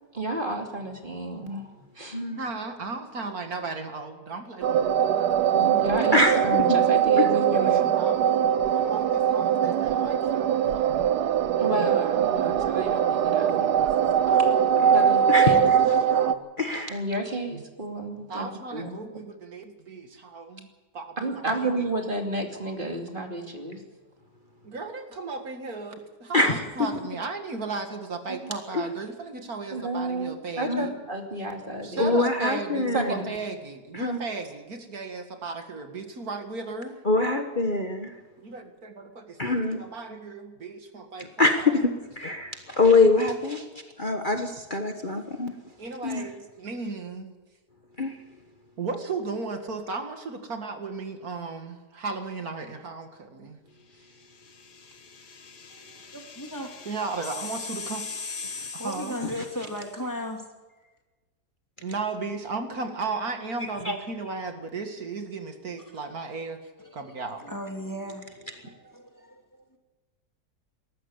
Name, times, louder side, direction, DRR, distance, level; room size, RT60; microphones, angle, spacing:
voice 1, 0.1-2.2 5.4-7.8 11.6-13.7 14.9-15.7 16.9-18.9 21.2-23.8 28.3-28.5 29.7-32.1 32.7-33.2, right 1 dB, 30° right, 3 dB, 2.9 m, -31 dB
voice 2, 2.2-5.0 7.6-11.0 14.2-15.0 15.3-15.5 15.8-16.5 17.5-17.6 18.3-20.7 20.9-21.7 24.6-30.9 31.8-37.0 38.4-41.8 45.8-47.3 48.8-53.6 56.9-58.1 58.8-59.2 61.8-66.6 66.9-67.5, right 4 dB, 65° right, 6 dB, 2.4 m, -35 dB
sound 1, 4.6-16.4, right 8 dB, 80° right, 1.4 m, -22 dB
voice 3, 15.3-15.8 16.6-17.0 26.3-26.6 28.7-28.8 30.7-30.9 32.0-33.2 33.9-34.2 37.0-38.1 39.4-39.8 41.2-43.6 44.0-45.5 46.0-46.3 48.0-48.2 59.2-59.3 63.8-64.0, left 3 dB, 30° left, 5 dB, 1.4 m, -24 dB
sound 2, 54.1-60.0, left 4 dB, 80° left, 2.5 m, -40 dB
voice 4, 55.7-56.8 58.7-60.5 60.8-60.9 65.8-66.1 66.8-69.8, equal, 10° left, 2 dB, 2.8 m, -37 dB
20.0 x 14.0 x 9.7 m, 1.2 s
omnidirectional pair, 1.7 m